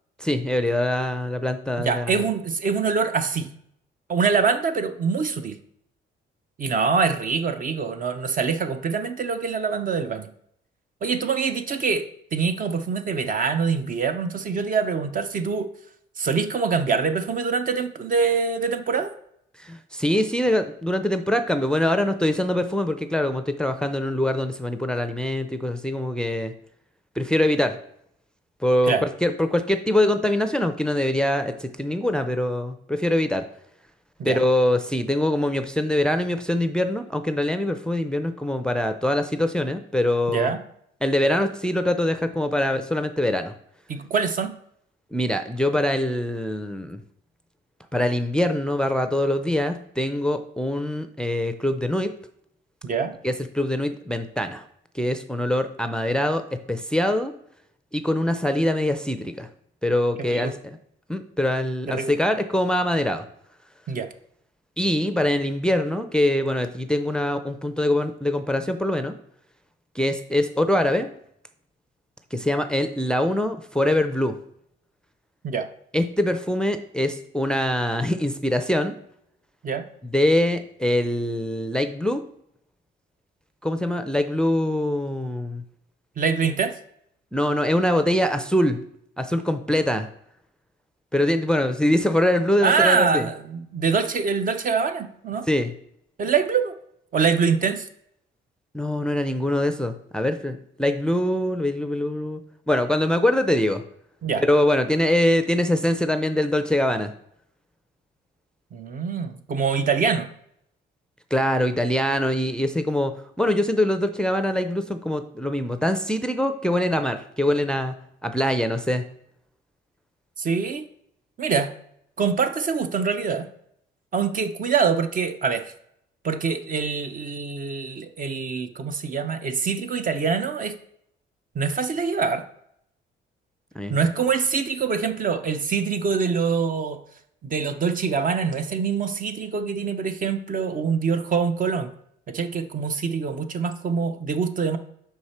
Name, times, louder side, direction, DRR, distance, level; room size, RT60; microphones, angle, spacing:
voice 1, 0.2-2.2 19.6-26.5 27.2-27.8 28.6-33.5 34.2-40.5 41.0-43.5 45.1-47.0 47.9-52.1 53.2-54.6 54.9-57.3 57.9-59.5 59.8-60.8 61.1-63.2 64.8-69.1 69.9-71.1 72.3-74.4 75.9-78.9 80.0-82.2 83.6-85.6 87.3-88.8 89.2-90.1 91.1-93.3 95.5-95.7 98.7-102.4 102.7-103.8 104.4-107.1 111.3-118.0 118.2-119.0 133.7-134.0, left 1 dB, 5° left, 8 dB, 0.5 m, -23 dB
voice 2, 1.8-3.5 4.1-5.6 6.6-10.3 11.0-15.7 16.2-19.1 28.9-29.0 34.2-34.4 40.3-40.6 43.9-44.6 52.8-53.1 60.2-60.5 61.9-62.1 63.9-64.1 75.4-75.7 79.6-79.8 86.2-86.8 92.6-95.5 96.2-96.7 97.1-97.9 104.2-104.4 108.7-110.3 120.4-120.9 121.4-121.7 122.2-123.5 124.1-125.7 126.2-130.8 131.6-132.4 133.9-137.0 137.4-141.9 142.3-144.8, right 5 dB, 45° right, 9 dB, 0.6 m, -24 dB
5.6 x 4.7 x 4.2 m, 0.71 s
cardioid pair, 90°, 20 cm